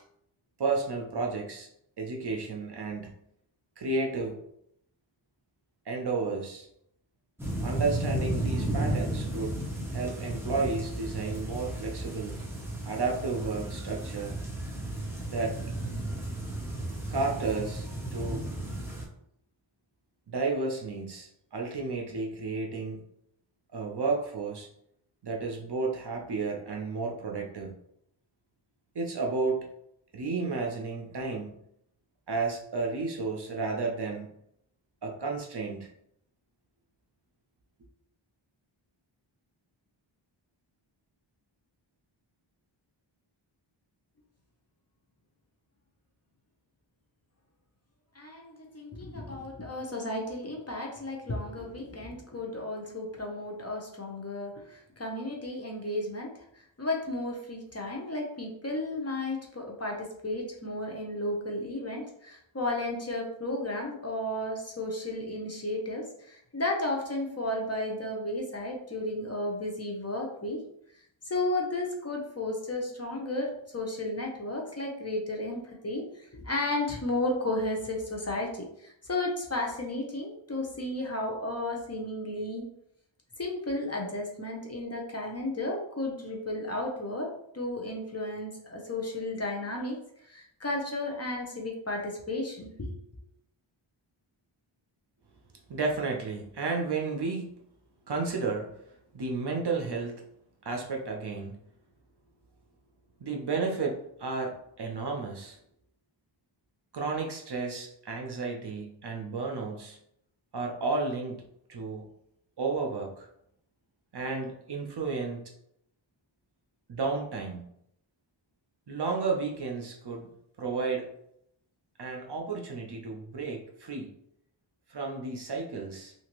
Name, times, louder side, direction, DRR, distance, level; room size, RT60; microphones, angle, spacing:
voice 1, 0.6-1.7 2.0-3.2 3.8-4.4 5.9-6.7 7.6-9.6 9.9-12.4 12.8-14.4 15.3-15.6 17.1-18.4 20.3-23.0 23.7-24.7 25.2-27.7 28.9-29.7 30.1-31.7 32.3-34.4 35.0-35.9 95.7-97.5 98.1-98.8 99.1-100.3 100.6-101.6 103.2-105.6 106.9-110.0 110.5-111.4 111.7-112.1 112.6-113.3 114.1-115.5 116.9-117.7 118.9-120.3 120.6-121.1 122.0-124.1 124.9-126.1, right 4 dB, 55° right, 1 dB, 0.6 m, -32 dB
sound 1, 7.4-19.1, right 1 dB, 5° right, 0.7 m, -34 dB
voice 2, 48.2-56.3 56.8-70.6 71.3-82.6 83.4-87.3 87.5-90.0 90.3-92.9, left 2 dB, 30° left, 0 dB, 0.7 m, -33 dB
2.9 x 2.5 x 3.0 m, 0.73 s
wide cardioid pair, 55°, 49 cm